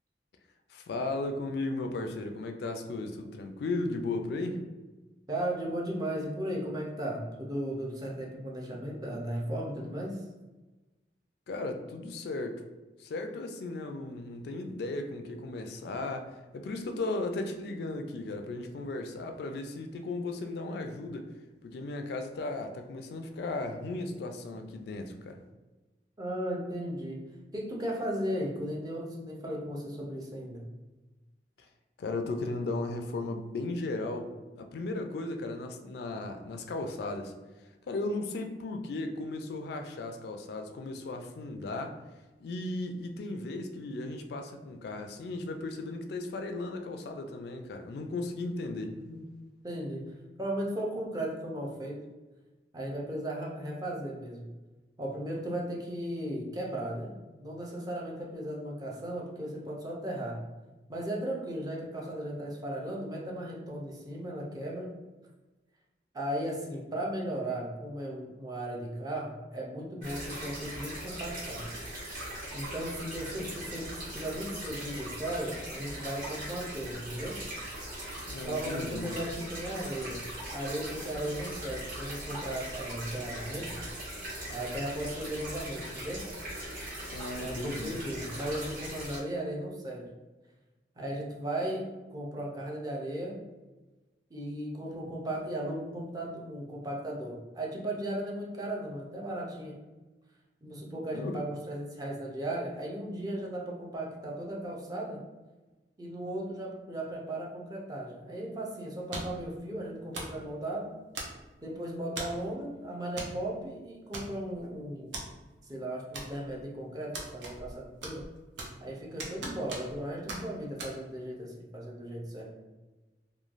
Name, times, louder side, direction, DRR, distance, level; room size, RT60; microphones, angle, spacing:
voice 1, 0.7-4.6 11.5-12.6 13.0-21.3 21.6-25.4 32.0-37.3 37.9-42.0 42.4-48.9 78.3-79.0 87.1-88.0 101.1-101.4, left 2 dB, 65° left, 5 dB, 0.3 m, -36 dB
voice 2, 5.3-10.2 26.2-27.3 27.5-30.7 48.4-48.5 48.9-49.2 49.6-50.1 50.4-52.0 52.7-54.5 55.0-57.1 57.4-60.5 60.9-64.9 66.1-71.7 72.5-77.4 78.4-83.9 84.5-86.2 87.4-90.1 91.0-93.4 94.3-99.7 100.6-105.2 106.0-110.9 111.6-115.2 115.6-118.2 118.8-122.5, right 1 dB, 20° right, -2 dB, 0.5 m, -36 dB
sound 1, 70.0-89.2, right 1 dB, 55° right, 1.3 m, -40 dB
sound 2, 109.1-109.5 110.1-110.4 111.1-111.6 112.2-112.4 113.2-113.4 113.6-113.7 114.1-114.6 115.1-115.3 116.1-116.6 117.1-117.7 118.0-118.8 119.2-120.0 120.3-120.4 120.8-120.9, right 2 dB, 90° right, 0.6 m, -39 dB
3.0 x 2.2 x 2.4 m, 1.2 s
head